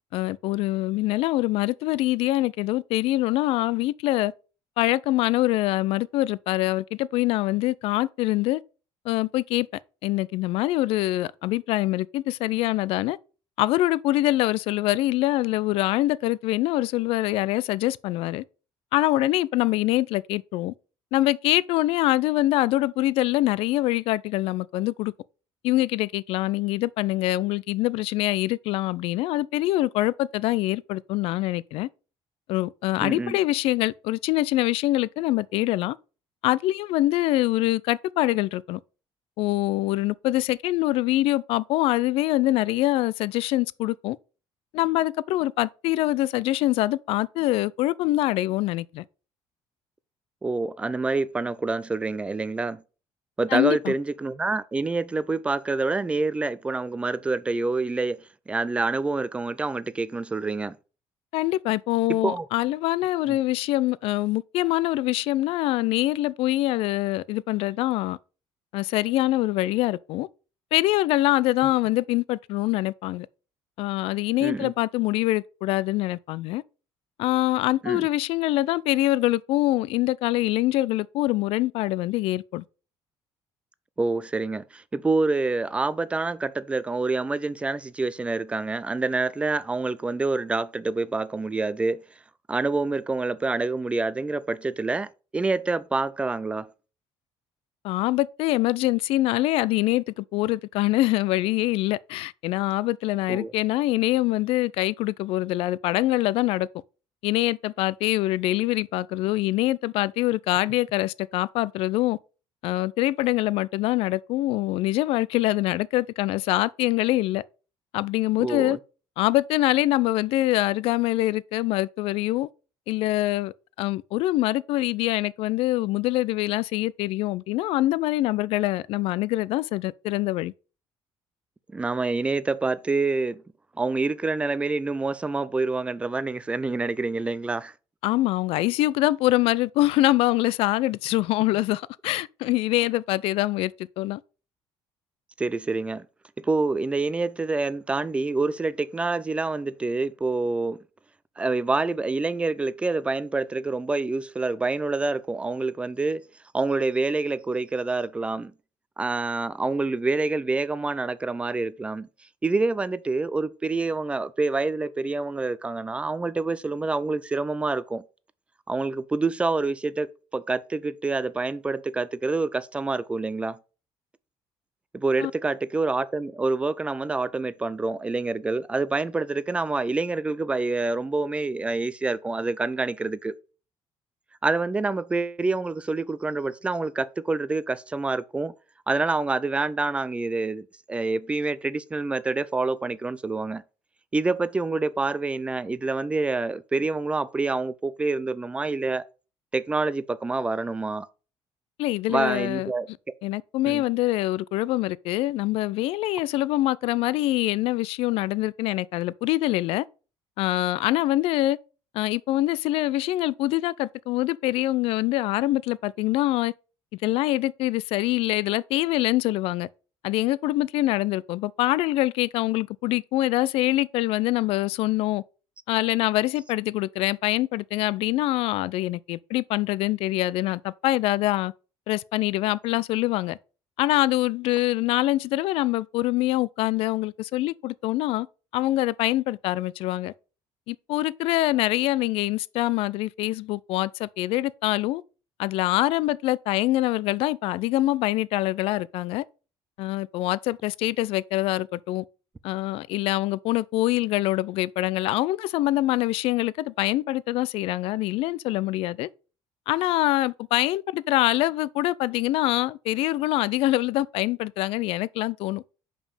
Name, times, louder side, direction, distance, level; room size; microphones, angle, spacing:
voice 1, 0.1-4.3 4.8-8.6 9.0-9.7 10.0-13.2 13.6-18.4 18.9-20.7 21.1-25.1 25.6-31.9 32.5-36.0 36.4-38.8 39.4-44.2 44.7-49.0 53.5-53.9 61.3-68.2 68.7-70.3 70.7-73.3 73.8-76.6 77.2-82.6 97.8-106.7 107.2-112.2 112.6-117.4 117.9-118.8 119.2-122.5 122.9-123.5 123.8-130.5 138.0-143.7 144.0-144.2 175.2-175.3 201.8-202.7 203.2-209.8 210.4-211.6 211.9-216.5 217.0-219.7 220.0-225.2 225.7-231.5 231.9-233.4 233.8-238.3 238.5-240.1 240.7-245.0 245.4-249.2 249.8-252.0 252.4-259.1 259.7-265.6, left 16 dB, 75° left, 0.4 m, -24 dB
voice 2, 33.0-33.4 50.4-52.8 53.4-58.2 58.5-60.8 62.2-62.5 74.4-74.7 77.8-78.1 84.0-92.0 92.5-96.7 103.3-103.5 118.4-118.8 131.7-133.4 133.8-137.7 145.4-146.1 146.4-150.8 151.4-156.2 156.5-158.5 159.0-162.1 162.4-168.0 168.7-173.6 174.9-183.3 184.4-188.5 188.9-193.6 194.1-199.0 199.5-201.1 202.1-202.9 203.7-203.8, right 3 dB, 10° right, 0.4 m, -27 dB
5.4 x 5.0 x 5.5 m
cardioid pair, 150°, 10 cm